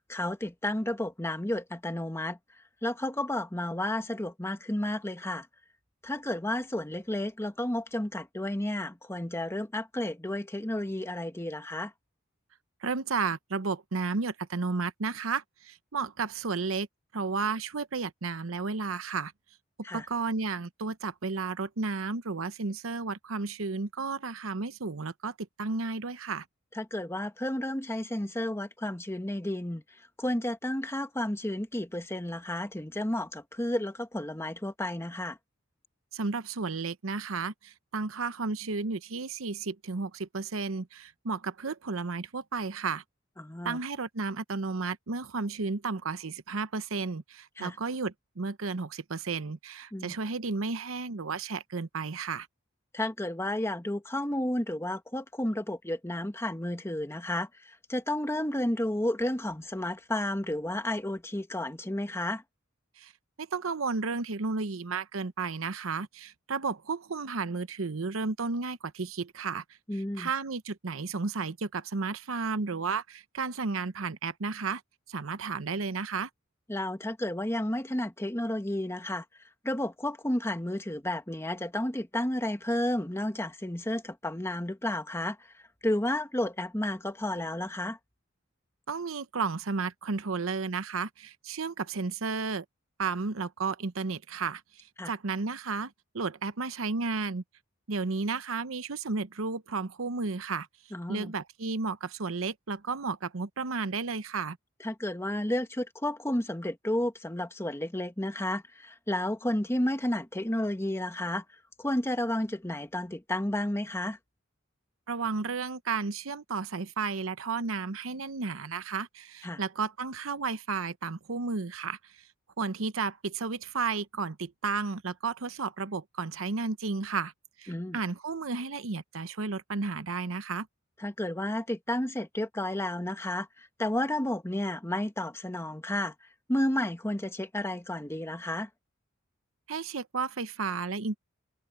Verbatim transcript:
เขาติดตั้งระบบน้ำหยดอัตโนมัติแล้วเขาก็บอกมาว่าสะดวกมากขึ้นมากเลยค่ะถ้าเกิดว่าสวนเล็กๆแล้วก็งบจำกัดด้วยเนี่ยควรจะเริ่มอัปเกรดด้วยเทคโนโลยีอะไรดีล่ะคะเริ่มจากระบบน้ำหยดอัตโนมัตินะคะเหมาะกับสวนเล็กเพราะว่าช่วยประหยัดน้ำและเวลาค่ะอุปค่ะกรณ์อย่างตัวจับเวลารดน้ำหรือว่าเซ็นเซอร์วัดความชื้นก็ราคาไม่สูงแล้วก็ติดตั้งง่ายด้วยค่ะ ถ้าเกิดว่าเพิ่งเริ่มใช้เซ็นเซอร์วัดความชื้นในดินควรจะตั้งค่าความชื้นกี่เปอร์เซ็นต์ล่ะคะถึงจะเหมาะกับพืชแล้วก็ผลไม้ทั่วไปนะคะสำหรับสวนเล็กนะคะตั้งค่าความชื้นอยู่ที่ สี่สิบถึงหกสิบเปอร์เซ็นต์ เปอร์เซ็นต์เหมาะกับพืชผลไม้ทั่วไปค่ะอ๋อตั้งให้รดน้ำอัตโนมัติเมื่อความชื้นต่ำกว่า สี่สิบห้าเปอร์เซ็นต์ แล้ค่ะวก็หยุดเมื่อเกิน หกสิบเปอร์เซ็นต์ จะช่วยอืมให้ดินไม่แห้งหรือว่าแฉะเกินไปค่ะ ถ้าเกิดว่าอยากดูข้อมูลหรือว่าควบคุมระบบหยดน้ำผ่านมือถือนะคะจะต้องเริ่มเรียนรู้เรื่องของสมาร์ทฟาร์มหรือว่า ไอ โอ ที ก่อนใช่ไหมคะไม่ต้องกังวลเรื่องเทคโนโลยีมากเกินไปนะคะ ระบบควบคุมผ่านมือถือเริ่มต้นง่ายกว่าที่คิดค่ะ อืม ถ้ามีจุดไหนสงสัยเกี่ยวกับสมาร์ทฟาร์มหรือว่าการสั่งงานผ่านแอปนะคะ สามารถถามได้เลยนะคะ แล้วถ้าเกิดว่ายังไม่ถนัดเทคโนโลยีนะคะระบบควบคุมผ่านมือถือแบบเนี้ยจะต้องติดตั้งอะไรเพิ่มนอกจากเซ็นเซอร์กับปั๊มน้ำหรือเปล่าคะหรือว่าโหลดแอปมาก็พอแล้วล่ะคะต้องมีกล่องสมาร์ทคอนโทรลเลอร์นะคะเชื่อมกับเซ็นเซอร์ปั๊มแล้วก็อินเทอร์เน็ตค่ะค่ะจากนั้นนะคะโหลดแอปมาใช้งานเดี๋ยวนี้นะคะมีชุดสำเร็จรูปพร้อมคู่มือค่ะอ๋อเลือกแบบที่เหมาะกับส่วนเล็กแล้วก็เหมาะกับงบประมาณได้เลยค่ะ ถ้าเกิดว่าเลือกชุดควบคุมสำเร็จรูปสำหรับส่วนเล็กๆนะคะแล้วคนที่ไม่ถนัดเทคโนโลยีล่ะคะควรจะระวังจุดไหนตอนติดตั้งบ้างไหมคะระวังเรื่องการเชื่อมต่อสายไฟและท่อน้ำให้แน่นหนานะคะ ค่ะแล้วก็ตั้งค่า ไวไฟ ตามคู่มือค่ะ ควรที่จะปิดสวิตช์ไฟก่อนติดตั้งแล้วก็ทดสอบระบบก่อนใช้งานจริงค่ะ อืม อ่านคู่มือให้ละเอียดจะช่วยลดปัญหาได้นะคะ ถ้าเกิดว่าติดตั้งเสร็จเรียบร้อยแล้วนะคะแต่ว่าระบบเนี่ยไม่ตอบสนองค่ะมือใหม่ควรจะเช็คอะไรก่อนดีล่ะคะให้เช็คว่าไฟฟ้าและ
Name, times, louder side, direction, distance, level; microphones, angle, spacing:
voice 1, 0.1-2.4 2.8-5.5 6.0-11.9 19.8-20.0 26.7-29.8 30.2-35.4 43.4-43.8 47.6-47.8 49.9-50.1 52.9-62.4 69.9-70.3 76.7-79.2 79.6-85.4 85.8-88.0 95.0-95.1 100.9-101.3 104.8-111.4 111.8-114.2 119.4-119.6 127.7-128.0 131.0-136.1 136.5-138.7, left 1 dB, 15° left, 1.5 m, -32 dB
voice 2, 12.8-16.9 17.1-19.3 19.9-26.4 36.1-43.0 43.6-52.5 63.0-63.1 63.4-69.6 70.2-74.8 75.1-76.3 88.9-92.6 93.0-94.6 95.1-97.4 97.9-100.7 101.1-104.6 115.1-122.0 122.6-127.3 127.6-130.7 139.7-141.2, right 4 dB, 85° right, 0.9 m, -33 dB
head